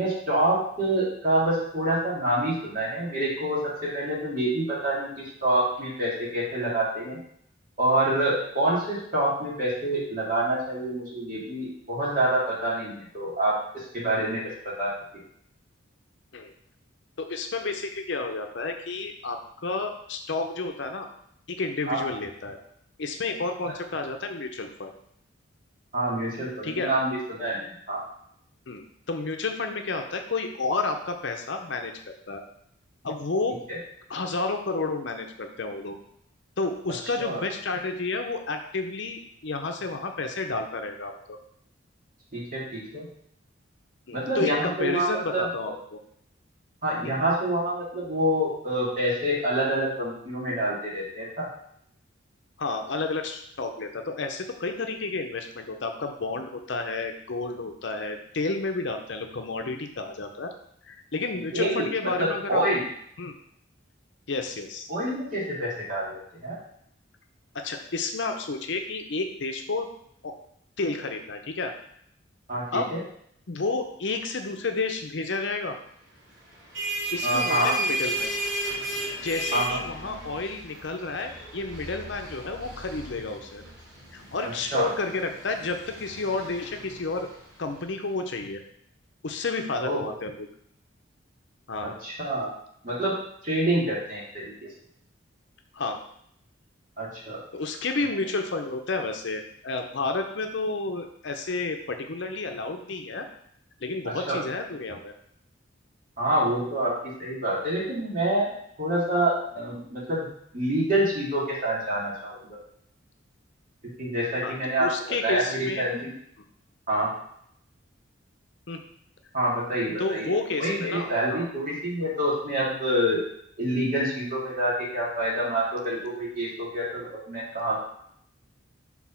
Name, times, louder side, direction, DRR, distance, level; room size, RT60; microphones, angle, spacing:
voice 1, 0.0-3.6 3.9-5.1 5.4-7.2 7.8-14.9 21.9-22.1 25.9-28.0 37.2-37.4 42.3-43.1 44.1-45.4 46.8-51.5 61.5-61.9 62.2-62.8 64.9-66.1 66.4-66.6 72.5-72.6 72.9-73.0 77.2-77.7 79.5-79.8 84.4-84.9 89.8-90.1 92.0-92.5 92.8-93.1 93.4-94.5 97.0-97.4 104.3-104.4 106.2-106.9 107.2-108.5 108.8-110.2 110.5-112.4 114.0-114.9 115.2-116.1 116.9-117.1 119.3-120.3 120.6-123.2 123.6-127.8, right 1 dB, 40° right, -6 dB, 2.3 m, -26 dB
voice 2, 17.2-21.1 21.5-22.6 23.0-24.9 26.6-26.9 28.7-31.9 32.3-32.4 33.0-33.6 34.1-36.0 36.6-41.4 44.1-46.0 47.0-47.2 52.6-60.5 60.8-62.6 63.2-63.3 64.3-64.9 67.5-69.9 70.2-70.3 70.8-71.7 72.7-72.9 73.5-75.8 77.1-78.3 79.2-83.6 84.1-87.3 87.6-88.6 89.2-90.5 91.7-92.0 95.7-96.0 97.5-103.3 103.8-105.1 114.4-115.9 118.7-118.8 120.0-121.5, left 3 dB, 65° left, 5 dB, 0.7 m, -31 dB
sound 1, 76.5-87.8, right 1 dB, 70° right, 2.5 m, -34 dB
4.8 x 4.0 x 5.7 m, 0.70 s
head